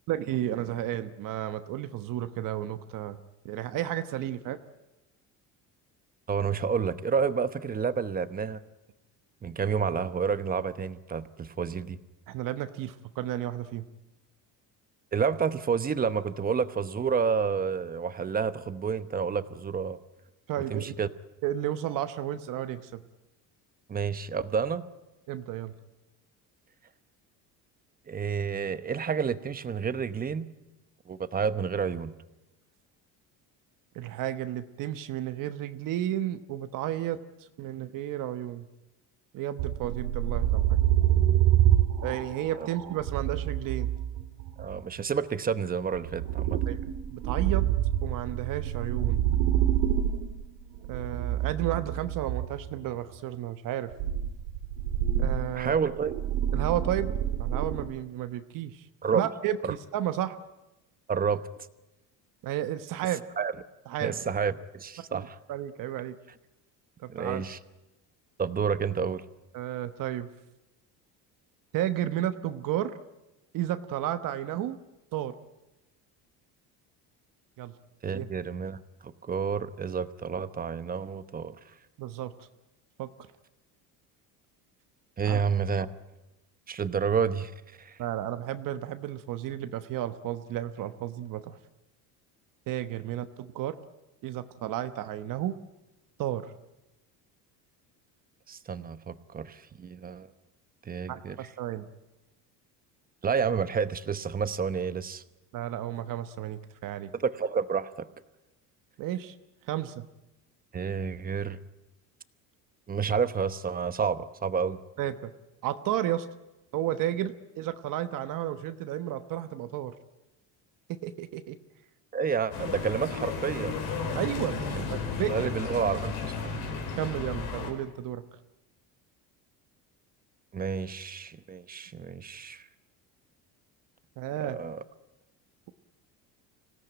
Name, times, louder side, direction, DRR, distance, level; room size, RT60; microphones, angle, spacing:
voice 1, 0.1-3.2 3.4-4.6 12.3-13.8 20.5-21.0 21.4-23.0 25.3-25.7 33.9-37.2 37.6-38.6 39.3-40.8 42.0-43.9 46.7-46.8 47.1-47.7 48.0-49.2 50.9-53.9 55.2-55.8 56.5-57.1 57.4-58.8 59.1-59.6 59.9-60.4 62.4-63.2 63.9-64.2 65.1-66.2 67.0-67.4 69.5-70.3 71.7-72.9 73.5-74.8 75.1-75.3 77.6-77.7 78.1-78.3 82.0-82.3 83.0-83.1 85.2-85.4 88.0-91.5 92.7-93.7 94.2-95.6 96.2-96.5 101.1-101.9 105.5-107.1 109.0-109.3 109.7-110.0 115.0-115.3 115.6-116.3 116.7-119.9 120.9-121.6 124.1-124.6 124.9-125.5 127.0-128.2 134.2-134.6, right 12 dB, 60° right, 10 dB, 1.1 m, -32 dB
voice 2, 6.3-8.6 9.4-12.0 15.1-20.0 20.6-21.1 23.9-24.8 28.1-30.5 31.1-32.1 42.6-42.7 44.6-46.6 55.5-56.1 59.0-59.2 59.6-59.7 61.1-61.4 63.4-63.5 64.0-65.4 67.1-67.6 68.4-69.2 78.0-81.6 85.2-85.9 86.7-87.5 87.8-88.0 98.5-100.3 100.9-101.4 103.2-105.2 107.1-108.1 110.7-111.6 112.9-114.8 122.1-123.8 124.7-124.8 125.3-126.4 130.5-132.6 134.4-134.8, right 6 dB, 25° right, 13 dB, 0.9 m, -29 dB
sound 1, 39.6-44.8 45.9-52.7 53.9-57.9, right 11 dB, 90° right, 2.1 m, -27 dB
sound 2, 122.5-127.7, left 5 dB, 80° left, 5.4 m, -33 dB
25.5 x 17.0 x 9.1 m, 1.0 s
cardioid pair, 135°, 38 cm